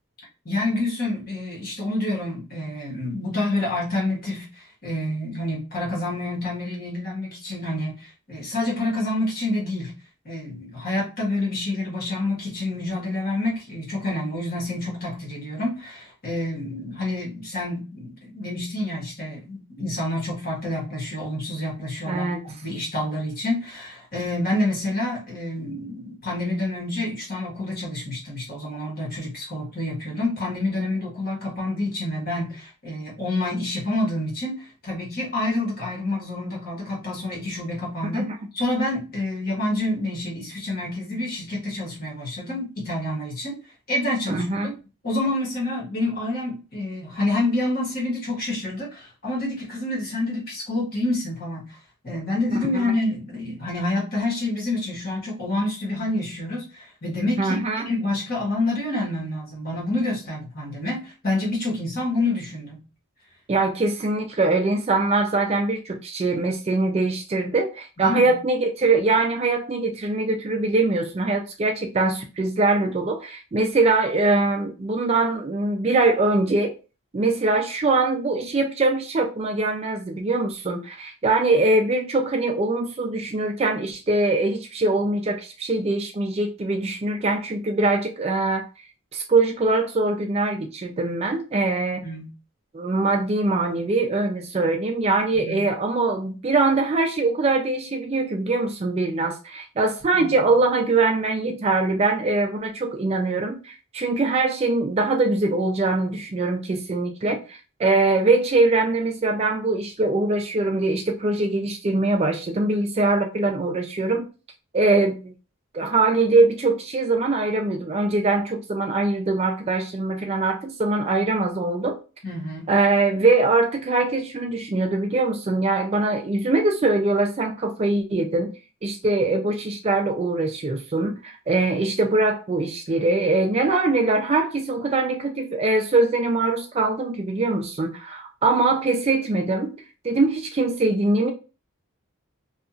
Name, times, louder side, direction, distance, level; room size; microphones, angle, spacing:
voice 1, 0.4-9.9 10.2-38.3 38.5-43.5 43.9-44.5 45.0-51.8 52.0-62.8 68.0-68.3 92.0-92.3 95.3-95.7 100.1-100.3 122.2-122.7, left 2 dB, 45° left, 1.2 m, -28 dB
voice 2, 22.1-22.4 38.1-38.4 44.3-44.7 52.5-52.9 57.4-57.9 63.5-76.7 77.1-88.6 89.1-92.0 92.7-114.3 114.7-115.3 115.7-122.0 122.7-128.5 128.8-139.7 140.0-141.3, right 3 dB, 30° right, 0.3 m, -22 dB
2.8 x 2.5 x 2.4 m
head